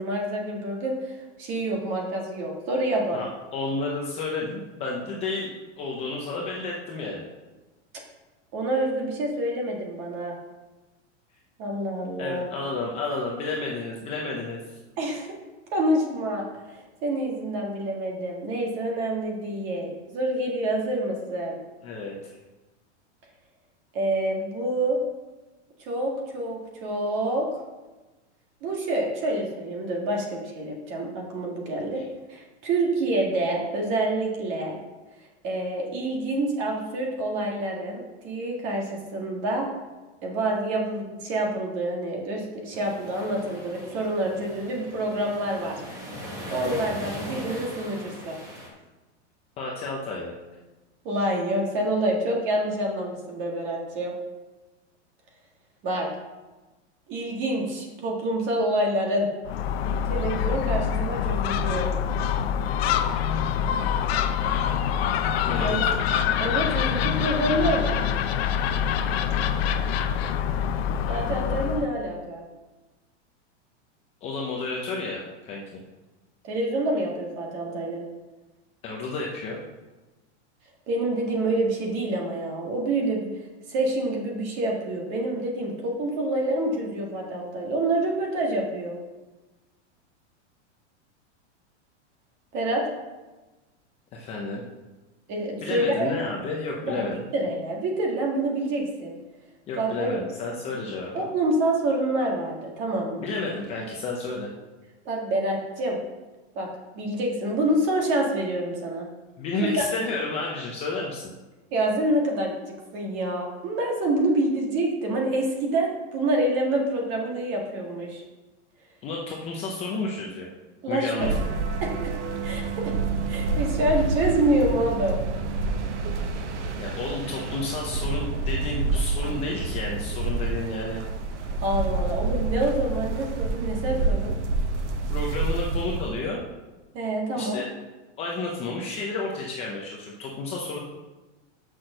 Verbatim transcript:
Maalesef böyle şeyi yok, markası yok. Sonra Ha, yaban. onları söyledin. Ben de değil olduğunu sana belli ettim yani. Ona özgü bir şey söylemedin bana. Allah Evet Allah. anladım anladım. Bilemediniz bilemediniz. Konuşma. Senin yüzünden bilemedim. Neyse önemli değil. Soru geliyor, hazır mısın? Evet. Ee, bu çok çok çok bu şöyle, şöyle söyleyeyim, dur başka bir şey yapacağım, aklıma bu geldi. Türkiye'de özellikle e, ilginç absürt olayların T V karşısında e, bazı yapıl, şey yapıldığı, hani göster, şey yapıldığı, anlatıldığı, sorunların çözüldüğü bir programlar var. Onlardan birinin sunucusu. Fatih Altaylı. Ulan yok, sen olayı çok yanlış anlamışsın be Berat'cığım. Bak, ilginç toplumsal olayların televizyon karşısında çözülüyor. Zaten ne alaka? O da moderatör ya kanki. Televizyonda mı yapıyor Fatih Altaylı? Ya orada da yapıyor. Benim dediğim öyle bir şey değil ama ya. O böyle session gibi bir şey yapıyor. Benim dediğim toplumsal olayları mı çözüyor Fatih Altaylı? Onlar röportaj yapıyor. Berat? Efendim? E, Bilemedin ne abi? Yok bilemedim. Bitir hele. Bitir lan, bunu bileceksin. Yok Bak, bilemedim. Sen söyle cevabı. Toplumsal sorunlar vardı. Tamam mı? Bilemedim kanki, sen söyle. Bak Berat'cığım. Bak bileceksin. Bunun son şans veriyorum sana. Bilmek istemiyorum abiciğim, söyler misin? Ya sen ne kadar gıcıksın ya. Ben sana bunu bildirecektim. Hani eskiden bunlar evlenme programında yapıyormuş. Bunlar toplumsal sorunu mu çözüyor? Ulaşma. Biz şu an çözmüyorum oğlum. Ya oğlum toplumsal sorun dediğin bu sorun değil ki yani. Sorun dediğin yani. Allah Allah. Oğlum ne o zaman? Ne sorun? Nesel sorun? Programına konuk alıyor. Ee tamam. İşte aydınlatılmamış şeyleri ortaya çıkarmaya çalışıyor. Toplumsal sorun.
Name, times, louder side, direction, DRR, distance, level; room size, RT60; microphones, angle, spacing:
voice 1, 0.0-3.2 8.5-10.3 11.6-12.5 15.0-15.4 15.7-16.5 17.0-21.6 23.9-25.0 25.8-27.5 28.6-32.0 32.3-34.7 35.4-39.7 40.2-45.8 46.5-48.4 51.0-54.1 55.8-56.1 57.1-59.3 60.1-61.9 65.6-65.8 66.4-68.0 71.1-72.4 76.4-78.0 80.9-83.3 83.7-89.0 92.5-92.8 95.3-96.1 96.8-97.0 97.3-99.1 99.8-100.2 101.1-103.3 105.1-106.0 106.6-106.7 107.0-109.1 109.6-109.8 111.7-112.6 112.9-118.2 120.8-121.1 121.8-121.9 122.4-122.9 123.3-125.2 131.6-134.4 136.9-137.6, right 1 dB, 30° right, 0 dB, 1.9 m, -27 dB
voice 2, 3.1-7.3 12.2-14.8 21.8-22.2 49.6-50.3 65.4-65.8 74.2-75.8 78.8-79.6 94.1-94.6 95.6-97.2 99.7-101.2 103.2-104.5 109.4-111.3 119.0-120.5 120.9-121.6 126.8-131.0 135.1-136.4 137.3-137.7 138.2-140.8, left 3 dB, 15° left, -2 dB, 0.7 m, -31 dB
sound 1, 42.7-48.7, equal, 10° right, 1.2 m, -39 dB
Gull seagull, 59.4-71.9, left 8 dB, 60° left, 0.7 m, -25 dB
sound 2, 121.2-136.3, right 3 dB, 75° right, 1.3 m, -28 dB
6.3 x 6.2 x 6.4 m, 1.2 s
supercardioid pair, 170°, 35 cm